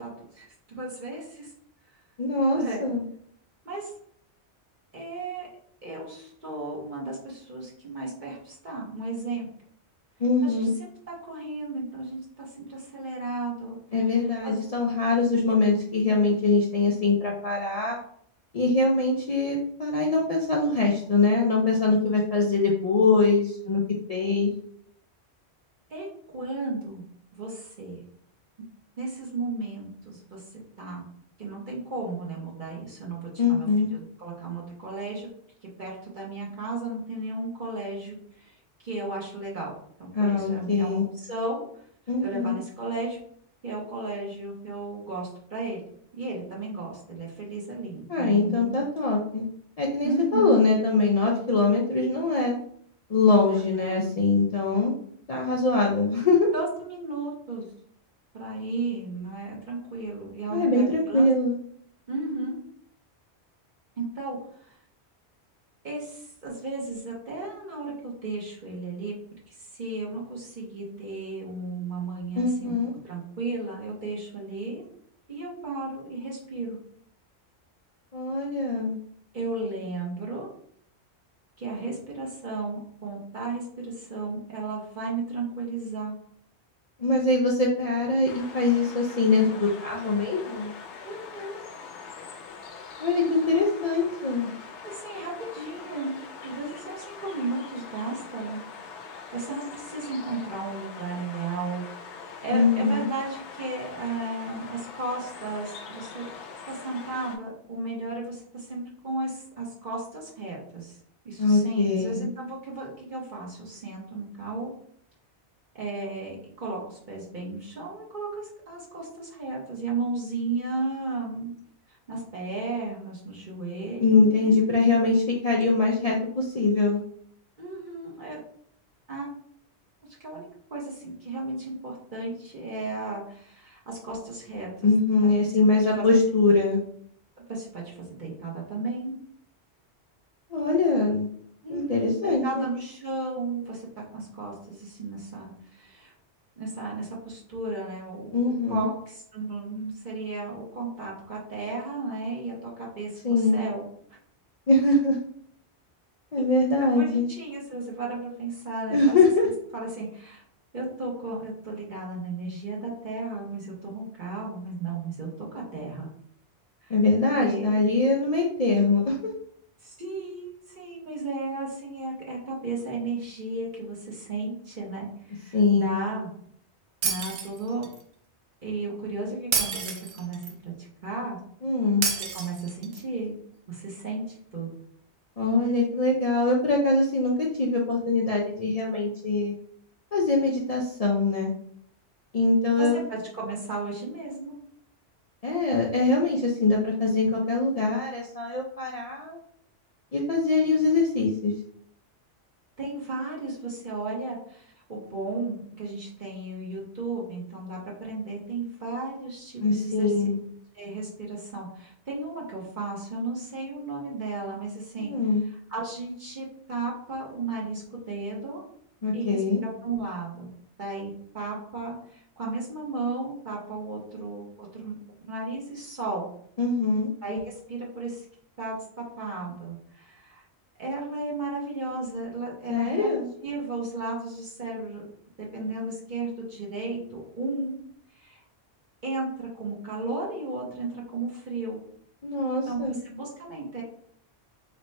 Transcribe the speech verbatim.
duas vezes. Nossa! É. Mas é, eu sou uma das pessoas que mais perto está, um exemplo. Uhum. A gente sempre está correndo, então a gente está sempre acelerado. É verdade, são raros os momentos que realmente a gente tem assim para parar e realmente parar e não pensar no resto, né? Não pensar no que vai fazer depois, no que fez. É quando você, nesses momentos, você tá, que não tem como, né, mudar isso. Eu não vou tirar meu Uhum. filho, colocar um outro colégio, porque perto da minha casa não tem nenhum colégio que eu acho legal. Então, por Ah, isso é é uma ok. opção eu levar Uhum. nesse colégio, que é o colégio que eu gosto para ele. E ele também gosta, ele é feliz ali. Ah, então Então, tá top. É que nem você falou, uhum, né, também nove quilômetros não é longe, né, assim, então tá razoável. doze minutos para ir, né, tranquilo. E é um É bem lugar de plan tranquilo. uhum. Então, esse, às vezes, até na hora que eu deixo ele ali, porque se eu não conseguir ter uma manhã assim um pouco Uhum. tranquila, eu deixo ali e eu paro e respiro. Olha. Eu lembro que a respiração, contar a respiração, ela vai me tranquilizar. Mas aí você para e faz isso, assim, dentro do carro mesmo? Olha, que interessante. Assim, rapidinho, às vezes são cinco minutos, basta. Você não precisa encontrar um lugar ideal. É, é Uhum. verdade que eh, as costas, você está sentada, o melhor é você estar sempre com as, as costas retas. Isso sempre. Às vezes, Ok. então, o que, eu vou- o que que eu faço? Eu sento no carro, eh, e coloco os pés bem no chão e coloco as, as costas retas e a mãozinha nas pernas, no joelho e Entendi, para respiro. realmente ficar ali o mais reto possível. Uhum, é, ah, acho que a única coisa assim que realmente é importante é a as costas retas. Uhum, Aí e assim, você mais pode a fazer postura. você pode fazer deitada também. Olha, Uhum, deitada interessante. no chão, você tá com as costas assim nessa nessa nessa postura, né, o o Uhum, cóccix uhum, seria o contato com a terra, né, e a tua cabeça com o sim. céu. É É verdade. bonitinho se você para pra pensar, né, passa assim, você fala assim: "Eu tô com eu tô ligada na energia da terra, mas eu tô no carro, mas não, mas eu tô com a terra". É verdade, tá E ali no meio termo. sim, sim, mas é assim, é a é a cabeça, é a energia que você sente, né, Sim. dá dá todo e o curioso é que quando você começa a praticar, Hum. você começa a sentir, você sente tudo. Olha, que legal. Eu, por acaso, assim, nunca tive a oportunidade de realmente fazer meditação, né. Então Você eu pode começar hoje mesmo. é, é realmente, assim, dá pra fazer em qualquer lugar, é só eu parar e fazer ali os exercícios. Tem vários, você olha, o bom é que a gente tem o YouTube, então dá para aprender, tem vários tipos de exercícios Assim, de respiração. Tem uma que eu faço, eu não sei o nome dela, mas assim, hum, a gente tapa o nariz com o dedo e ok. respira para um lado. Daí tapa com a mesma mão, tapa o outro outro outro nariz e solta. Uhum. Aí respira por esse que está destapado. Ela é maravilhosa, ela ela Sério? reativa os lados do cérebro, dependendo esquerdo, direito, um entra como calor e o outro entra como frio. Então Nossa. você busca na internet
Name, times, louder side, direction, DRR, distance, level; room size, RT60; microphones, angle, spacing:
voice 1, 0.0-1.5 2.5-2.8 3.6-3.9 4.9-5.5 5.8-9.5 10.4-13.8 14.4-14.7 25.9-26.1 26.3-27.0 27.3-28.0 29.0-31.0 31.4-35.3 35.8-38.6 38.8-39.7 40.0-41.6 42.2-43.2 43.6-45.8 46.1-48.8 50.0-50.5 53.5-54.1 56.5-57.7 58.3-61.3 62.1-62.6 64.0-64.8 65.8-69.1 69.5-72.7 73.0-74.8 75.3-76.8 79.3-80.5 81.6-86.1 91.0-91.6 94.8-96.1 96.4-98.6 99.0-101.8 102.4-106.3 106.7-111.0 111.2-114.7 115.7-121.5 121.9-124.5 127.6-128.4 129.1-129.3 130.2-134.9 135.2-135.3 136.0-136.1 137.5-139.2 141.6-143.9 144.1-146.1 146.6-153.9 156.8-159.2 159.7-160.4 160.7-166.1 166.8-166.9 167.4-167.8 169.8-176.3 177.0-177.9 178.6-180.7 181.0-181.4 182.2-183.4 183.7-184.7 192.8-194.6 202.8-210.3 210.7-215.1 215.7-218.6 219.1-220.5 220.8-225.0 225.3-226.3 227.2-228.2 228.6-230.4 230.8-233.1 233.4-235.1 235.4-237.8 238.1-238.4 239.0-241.8 242.6-243.8, right 3 dB, 45° right, -4 dB, 1.0 m, -34 dB
voice 2, 2.2-3.0 10.2-10.7 13.9-18.0 18.5-23.8 24.1-24.5 33.4-33.9 40.1-41.0 42.1-42.6 48.1-49.4 49.8-52.6 53.1-54.9 55.3-56.5 60.5-61.5 72.4-72.9 78.1-78.9 87.0-90.7 93.0-94.5 102.5-103.1 111.4-112.2 124.0-127.0 134.8-136.8 140.5-141.3 141.7-142.7 148.3-148.9 153.2-153.6 154.7-155.2 156.3-157.3 158.9-159.5 166.9-169.3 175.5-176.0 181.6-182.1 185.4-189.5 190.1-191.5 192.3-193.0 195.4-199.4 200.1-201.5 209.6-210.4 215.0-215.4 219.0-219.6 226.6-227.1 232.7-233.3 242.2-243.0, left 3 dB, 50° left, -2 dB, 0.5 m, -23 dB
sound 1, 88.3-107.4, left 5 dB, 90° left, 0.9 m, -43 dB
Shatter, 177.0-178.0 179.5-180.5 182.0-183.0, right 5 dB, 75° right, 0.8 m, -29 dB
3.3 x 2.2 x 4.0 m, 0.63 s
omnidirectional pair, 1.1 m